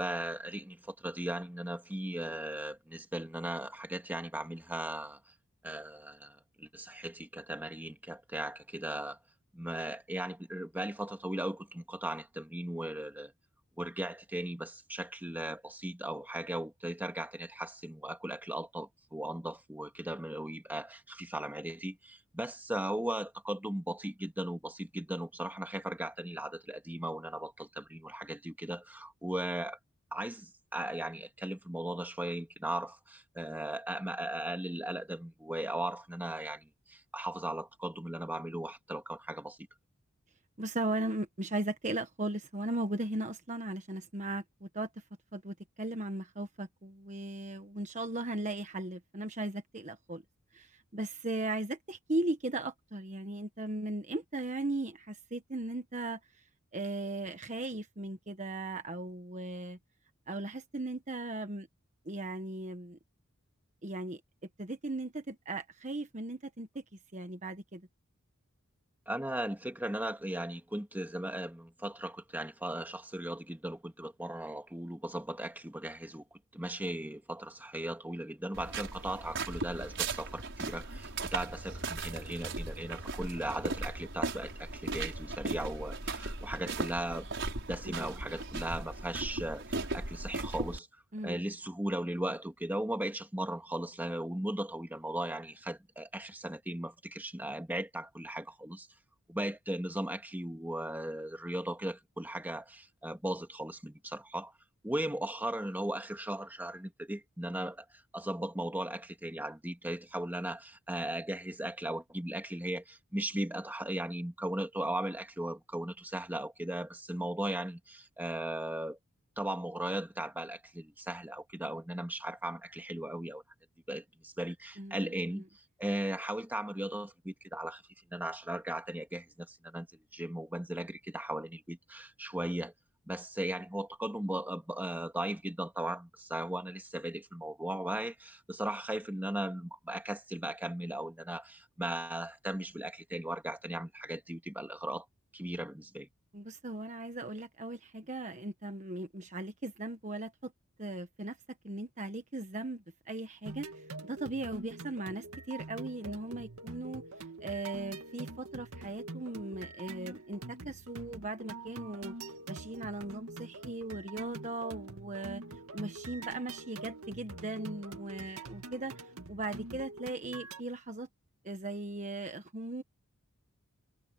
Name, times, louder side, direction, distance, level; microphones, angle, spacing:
voice 1, 0.0-5.2 5.6-9.2 9.5-13.3 13.8-29.8 30.1-39.6 69.1-76.2 76.5-90.9 91.2-98.9 99.3-104.5 104.8-119.0 119.4-123.4 123.9-127.8 128.1-129.9 130.1-132.7 133.1-145.1 145.3-146.1, right 1 dB, 10° right, 1.9 m, -37 dB
voice 2, 40.6-44.9 45.3-50.2 50.5-56.4 56.7-59.8 60.3-61.7 62.0-63.0 63.8-64.2 64.6-66.8 67.1-67.9 87.8-88.2 91.1-91.4 124.8-125.4 146.3-150.5 150.8-153.7 154.0-157.0 157.4-162.1 162.5-171.1 171.4-172.8, right 2 dB, 35° right, 1.2 m, -38 dB
sound 1, 78.5-90.8, right 3 dB, 55° right, 6.3 m, -37 dB
sound 2, 153.5-170.6, right 2 dB, 80° right, 2.0 m, -45 dB
head